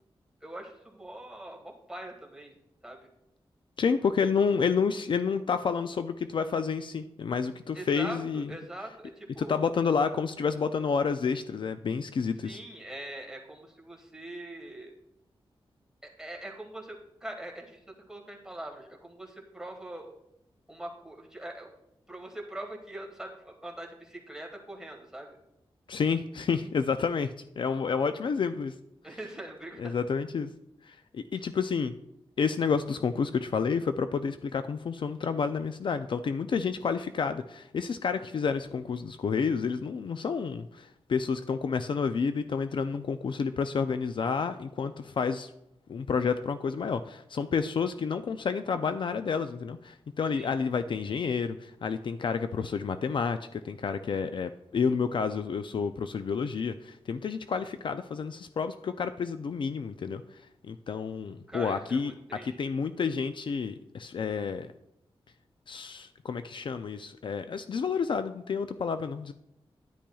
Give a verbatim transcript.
Eu acho isso mó, mó paia também, sabe? Sim, porque ele não, ele não, ele não tá falando sobre o que tu vai fazer em si, é mais o que tu fez Exato, e, exato. E e tu tá tipo, botando lá como se estivesse botando horas extras. É bem esquisito isso. sim, é, é como se você. É, é é como você. Cara, é, é difícil até colocar em palavras. É como você prova uma coisa. É, pra você prova que sabe andar de bicicleta correndo, sabe? Sim, sim, exatamente. É um, é um ótimo exemplo isso. É Obrigado. exatamente isso. E, e, tipo assim, esse negócio dos concursos que eu te falei foi para poder explicar como funciona o trabalho na minha cidade. Então tem muita gente qualificada. Esses caras que fizeram esse concurso dos Correios, eles não, não são pessoas que estão começando a vida e estão entrando num concurso ali para se organizar enquanto faz um projeto para uma coisa maior. São pessoas que não conseguem trabalho na área delas, entendeu? Então ali, ali vai ter engenheiro, ali tem cara que é professor de matemática, tem cara que é, é- eu no meu caso eu sou professor de biologia, tem muita gente qualificada fazendo essas provas porque o cara precisa do mínimo, entendeu? Então, pô, Cara, isso é muito aqui, aqui tem triste. muita gente, é, como é que chama isso? É, é desvalorizada, não tem outra palavra não.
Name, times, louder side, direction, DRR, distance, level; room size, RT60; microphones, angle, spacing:
voice 1, 0.4-2.5 2.8-3.1 7.7-9.7 12.4-14.9 16.0-20.1 20.7-21.7 22.1-25.4 29.0-30.0 31.3-31.5 50.4-50.5 61.5-62.6, right 1 dB, 5° right, 0 dB, 1.5 m, -42 dB
voice 2, 3.8-8.5 9.4-12.6 25.9-27.3 27.6-28.7 29.8-30.5 30.8-31.9 32.4-45.5 45.9-60.2 60.6-62.1 62.4-64.7 65.7-69.3, left 5 dB, 55° left, 10 dB, 0.4 m, -30 dB
10.0 x 10.0 x 2.3 m, 0.81 s
wide cardioid pair, 125°, 10 cm